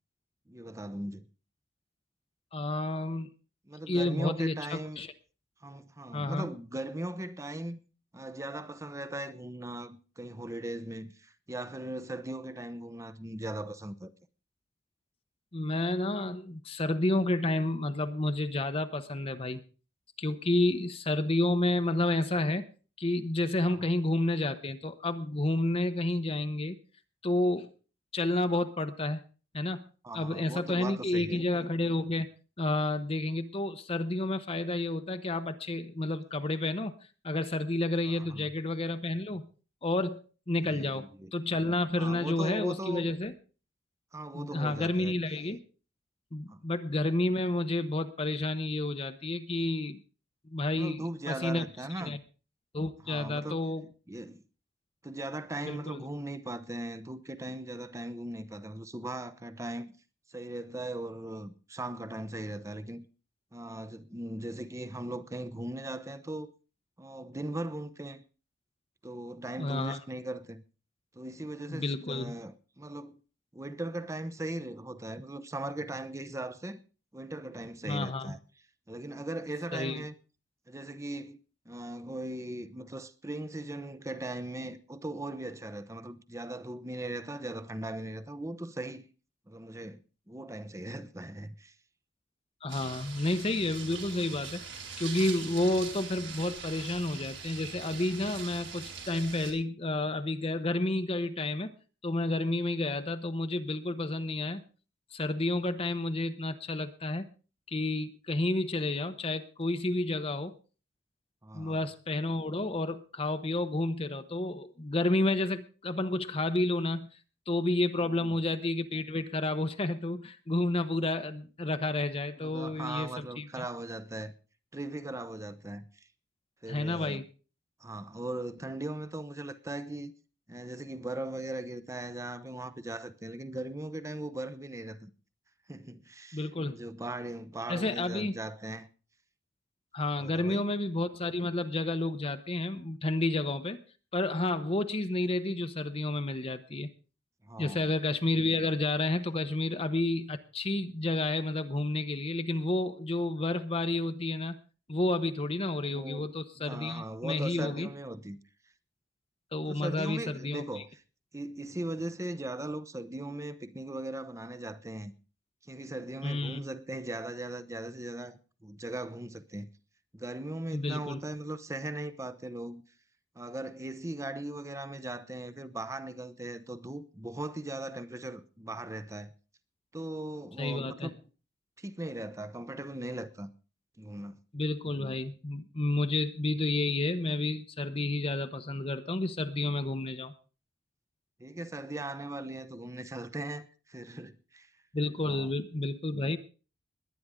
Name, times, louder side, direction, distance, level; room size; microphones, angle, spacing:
voice 1, 0.5-1.3 3.7-5.0 5.6-7.8 8.1-14.1 23.7-23.9 30.0-31.4 38.1-38.5 40.6-41.3 42.0-43.1 44.1-45.1 46.5-46.6 50.8-52.2 53.0-53.6 54.1-54.4 55.0-59.9 60.3-63.1 63.5-66.5 67.0-68.2 69.0-70.6 71.1-73.2 73.5-76.8 77.1-78.4 78.9-80.1 80.7-89.1 89.5-91.7 111.4-111.8 118.0-118.4 122.4-124.3 124.7-126.1 126.6-127.2 127.8-130.1 130.5-135.1 135.7-138.9 140.2-140.7 147.4-147.9 155.9-158.4 159.7-161.0 161.3-165.1 165.6-169.7 170.1-172.8 173.4-179.3 179.9-181.1 181.8-183.5 184.0-184.4 191.4-194.7 195.2-195.5, right 1 dB, 15° right, 0.8 m, -39 dB
voice 2, 2.5-3.3 3.9-5.1 6.1-6.5 15.5-19.6 20.2-22.6 23.0-26.8 27.2-27.7 28.1-29.2 29.5-29.8 30.1-32.3 32.6-36.9 37.2-39.5 39.8-43.3 44.3-45.6 46.3-50.0 50.5-51.6 52.0-52.2 52.7-53.8 55.7-56.0 69.6-70.0 71.7-72.3 77.9-78.3 79.7-80.0 92.6-94.6 95.0-101.7 102.0-104.6 105.1-107.3 107.7-110.5 111.5-117.2 117.5-123.6 126.7-127.2 136.3-136.8 137.7-138.3 139.9-143.8 144.1-146.9 147.6-154.6 154.9-157.9 159.5-160.8 166.2-166.6 170.7-171.2 180.6-181.1 184.5-190.3 194.9-196.4, left 2 dB, 30° left, 0.9 m, -30 dB
sound 1, 92.7-99.5, right 6 dB, 80° right, 4.2 m, -42 dB
21.5 x 9.6 x 3.7 m
head